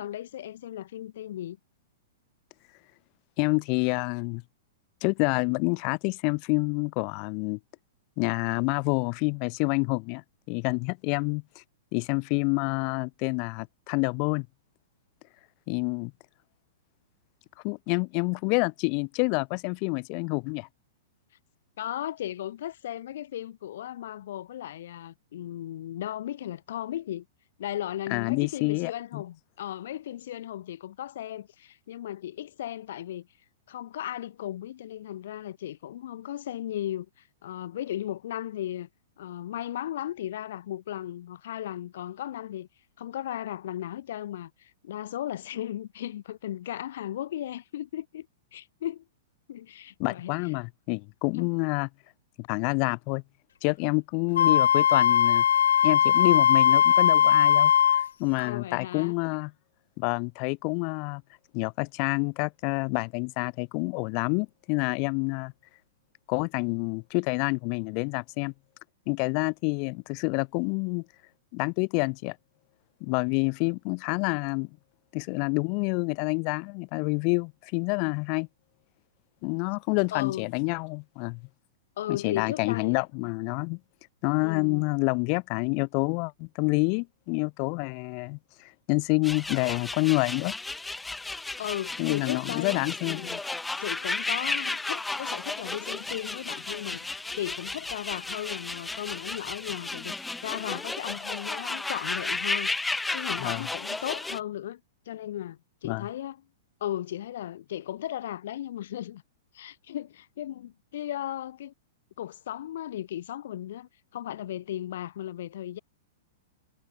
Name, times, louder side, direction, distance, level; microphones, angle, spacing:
voice 1, 0.0-1.6 21.8-27.3 27.6-33.3 33.7-37.1 37.4-38.9 39.2-42.7 43.0-48.3 48.5-49.0 49.5-50.4 51.4-51.5 58.3-59.2 80.1-80.5 82.0-83.0 84.4-84.9 91.6-93.4 93.8-104.8 105.1-106.4 106.8-109.2 109.5-111.7 112.2-115.8, left 12 dB, 55° left, 7.2 m, -36 dB
voice 2, 3.4-4.4 5.0-7.6 8.2-10.2 10.5-11.6 11.9-14.5 15.7-16.1 17.6-20.7 28.1-29.2 50.0-51.9 52.4-53.2 53.6-55.4 55.8-59.5 60.0-61.2 61.5-65.5 66.3-68.5 69.1-71.0 71.5-72.4 73.0-74.7 75.1-78.5 79.4-81.4 82.1-83.8 84.2-90.5 92.0-93.3 103.4-103.7 105.8-106.1, left 39 dB, 30° left, 5.4 m, -28 dB
Wind instrument woodwind instrument, 54.4-58.1, left 9 dB, 80° left, 2.9 m, -20 dB
sound 1, 89.2-104.4, left 2 dB, 5° left, 2.7 m, -33 dB
supercardioid pair, 175°, 0 cm